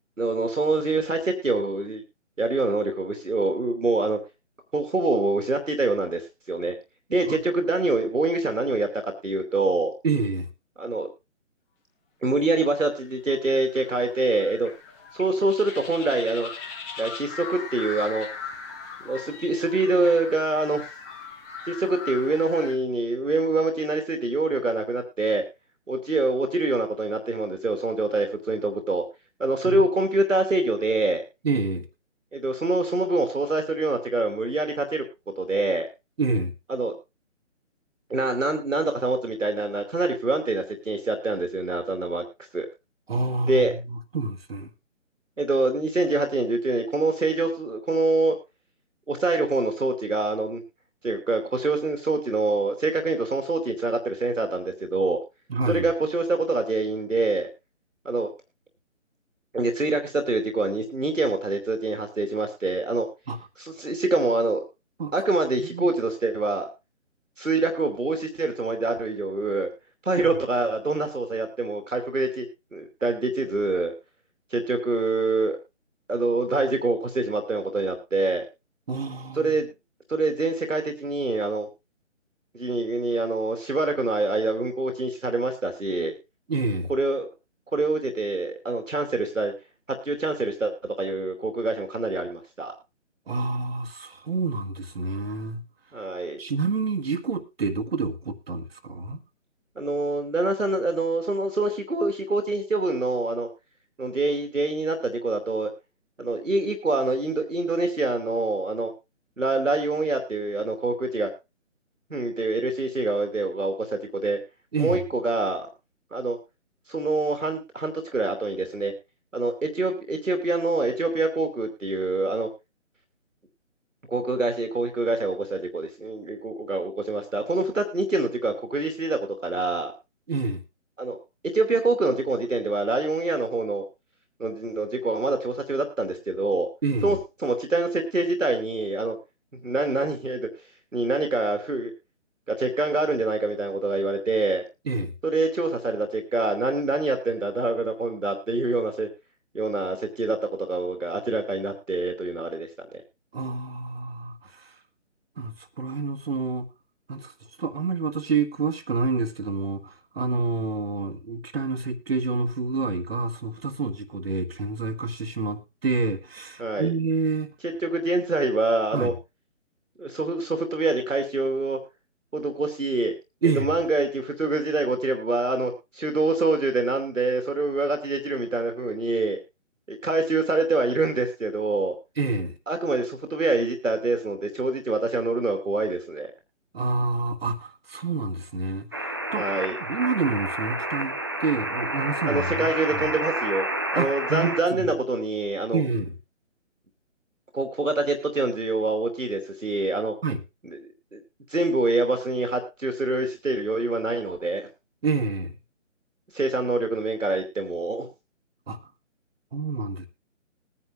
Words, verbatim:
のの、そういう再設定をやるような能力をうしを、うもうあの、ほほぼ失っていたようなんですよね。で、結局何をボーイング社は何をやったかっていうと、ええ。あの、無理やり場所をてててて変えて、えっと、そうそうすると本来あの、失速っていうあの、スピスピードがあの、失速っていう上の方にに上上向きになりすぎて揚力がなくなって、落ち落ちるようなことになってしまうんですよ、その状態で普通に飛ぶと。あの、それをコンピューター制御で、ええ。えっと、そのその分を相殺するような力を無理やりかけることで、ええ。あのななんなんとか保つみたいな、なかなり不安定な設計にしちゃったんですよね、アサンダーマックス。あであ、そうなんですね。えっと、にせんじゅうはちねん、じゅうきゅうねんにこの正常この抑える方の装置が、あの、ていうか、故障する装置の正確に言うとその装置に繋がってるセンサーなんですけど、それがはい。故障したことが原因で、あので、墜落したという事故はににけんも立て続けに発生しまして、あの、あ。そししかもあの、あ、あくまで飛行機としては、墜落を防止しているつもりである以上、パイロットがどんな操作やっても回復できだできず、結局、あの、大事故を起こしてしまったようなことになって、ああ。それそれ全世界的にあの、ににあの、しばらくのあい間運航を禁止されましたし、ええ。これをこれを受けて、あの、キャンセルしたい発注キャンセルしたとかいう航空会社もかなりありました。ああ、そうなんですね。はい。ちなみに事故ってどこで起こったんですか？あの、旦那さんのあの、そのその飛行飛行禁止処分のあのの原因原因になった事故だと、あの、いいっこはあの、インドインドネシアのあの、ラライオンエアっていうあの航空機がうん、っていう エルシーシー がでが起こした事故で、ええ。もういっこが、あの、その半半年くらい後にですね、あの、エチオエチオピアのエチオピア航空っていうあの航空会社航空会社が起こした事故ですね。で、ここが起こしました。このふたにけんの事故は酷似していたことから、ええ。あの、エチオピア航空の事故の時点では、ライオンエアの方ののの事故はまだ調査中だったんですけど、ええ。そもそも機体の設計自体に、あの、な何に何かふが欠陥があるんじゃないかみたいなことが言われて、ええ。それで調査された結果、なん何やってんだ、ダーグだこんだっていうようなせような設計だったことがが明らかになってという流れでしたね。ああ。あ、そこら辺のその、なんですか、ちょっとあんまり私詳しくないんですけども、あの、機体の設計上の不具合が、そのふたつの事故で顕在化してしまって、はい。で結局現在は、あはい。の、ソフソフトウェアで改修を施し、えっと、ええ。万が一不測事態が起きれば、あの、手動操縦でなんで、それを上書きできるみたいな風に、え、改修されてはいるんですけど、ええ。あくまでソフトウェアいじったですので、正直私は乗るのは怖いですね。ああ、あ、そうなんですね。と、はい。今でもその機体って、ななさんあの、世界中で飛んでますよ。ああ、の、ざん残念なことに、あえのえ。こ小型ジェット機の需要は大きいですし、あの、はい。でで全部をエアバスに発注するしている余裕はないので。ええええ。生産能力の面から言っても。あ、そうなんで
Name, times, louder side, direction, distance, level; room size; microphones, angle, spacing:
voice 1, 0.2-2.0 2.4-4.2 4.7-6.7 7.1-8.9 9.2-9.9 10.8-11.1 12.2-14.7 15.1-16.5 17.0-18.3 19.0-20.8 21.7-25.4 25.9-29.0 29.4-31.2 32.3-35.0 35.4-35.9 36.7-36.9 38.1-42.2 42.5-42.7 43.5-43.7 45.4-48.4 49.1-50.6 51.0-55.2 55.7-57.5 58.0-58.3 59.5-63.1 63.6-64.6 65.1-66.7 67.4-69.7 70.0-72.5 72.7-73.9 74.5-75.6 76.1-78.4 79.3-79.7 80.1-81.7 82.5-86.1 86.9-87.3 87.7-89.5 90.0-92.7 95.9-96.4 99.8-103.5 104.0-105.7 106.2-108.9 109.4-111.3 112.1-114.4 114.8-115.7 116.1-116.4 116.9-118.9 119.3-122.5 124.1-129.9 131.0-131.2 131.5-133.8 134.4-136.7 137.0-137.2 137.4-139.2 139.6-140.5 140.9-141.9 142.5-144.6 145.2-149.1 149.5-152.9 166.6-166.9 167.6-169.1 170.0-171.8 172.3-173.1 173.4-179.4 179.9-182.0 182.7-186.3 189.4-189.8 192.2-193.7 193.9-195.8 197.5-200.1 200.6-200.8 201.1-201.2 201.5-204.7 206.3-208.1, right 2 dB, 80° right, 2.6 m, -25 dB
voice 2, 10.0-10.5 29.6-29.8 31.4-31.9 36.2-36.5 43.1-44.7 55.5-55.9 63.3-63.4 65.0-65.1 65.6-65.9 70.2-70.3 78.9-79.5 86.5-86.9 93.3-95.6 96.4-99.2 114.7-115.0 130.3-130.6 136.8-137.2 144.9-145.1 153.3-154.7 155.4-156.7 157.1-157.3 157.6-167.5 168.9-169.1 173.4-173.7 182.2-182.6 186.7-188.9 189.3-189.5 189.8-193.1 193.9-194.9 195.7-196.2 200.2-200.4 205.0-205.5 208.7-208.8 209.5-210.1, right 3 dB, 50° right, 1.7 m, -28 dB
sound 1, 13.0-22.7, left 5 dB, 10° left, 1.3 m, -39 dB
sound 2, 188.9-194.6, right 1 dB, 20° right, 0.5 m, -29 dB
21.0 x 9.9 x 2.2 m
figure-of-eight pair, 145°, 38 cm